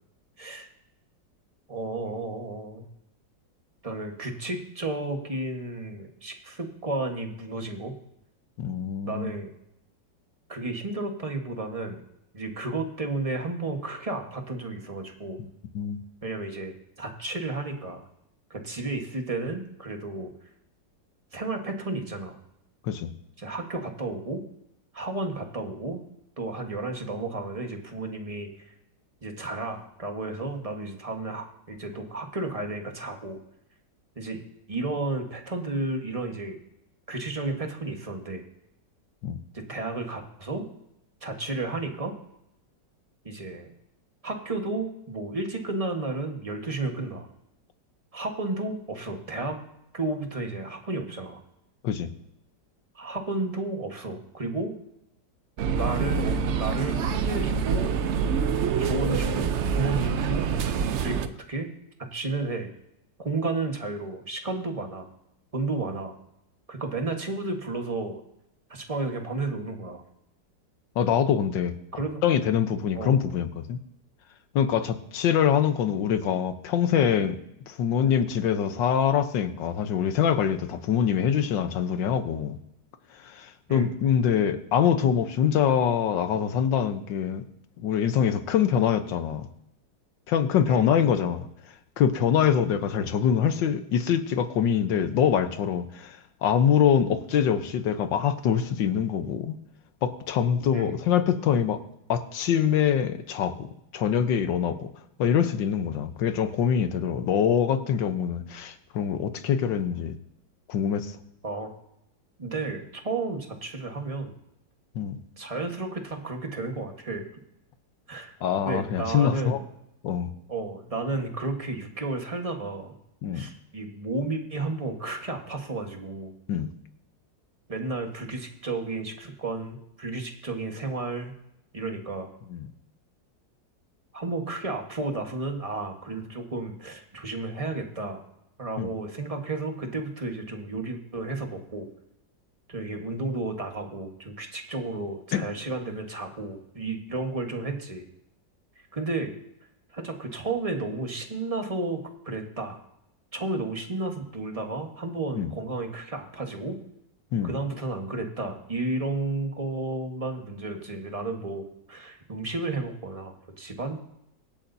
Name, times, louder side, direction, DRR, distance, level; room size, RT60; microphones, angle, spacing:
voice 1, 0.4-0.7 1.7-2.8 3.8-7.9 9.0-9.5 10.5-12.0 12.3-15.4 16.2-18.0 18.5-20.3 21.3-22.4 23.4-24.4 24.9-26.0 26.4-28.5 29.2-33.4 34.1-34.4 34.7-36.5 37.1-38.4 39.5-40.7 41.2-42.1 43.2-43.7 44.2-47.3 48.1-49.6 49.9-51.4 52.9-54.7 55.7-57.9 58.8-61.7 62.1-62.7 63.2-65.1 65.5-66.1 66.7-68.2 68.7-70.0 71.9-72.2 72.9-73.2 83.7-83.9 90.7-90.9 100.7-101.0 111.4-111.7 112.4-114.3 115.4-117.2 118.1-118.3 118.7-119.6 120.5-123.0 123.3-126.3 127.7-131.3 131.7-132.3 134.1-138.2 138.6-141.9 142.7-148.1 148.9-149.3 149.9-152.8 153.3-156.8 157.4-163.9, right 2 dB, 20° right, 3 dB, 1.2 m, -32 dB
voice 2, 8.6-9.3 15.7-16.0 22.8-23.1 39.2-39.4 51.8-52.1 71.0-71.7 72.2-73.8 74.5-77.4 77.7-82.6 83.2-87.4 87.8-89.5 90.3-91.5 92.0-99.5 100.0-101.8 102.1-103.7 103.9-104.9 105.2-110.1 110.7-111.2 114.9-115.2 118.4-119.6 120.0-120.3 123.2-123.5 126.5-126.7 132.5-132.7 138.8-138.9 145.3-145.5 155.3-155.5 157.3-157.5, left 8 dB, 85° left, 9 dB, 1.6 m, -24 dB
sound 1, 55.6-61.3, right 6 dB, 90° right, 0.6 m, -26 dB
24.0 x 8.4 x 2.7 m, 0.82 s
omnidirectional pair, 1.9 m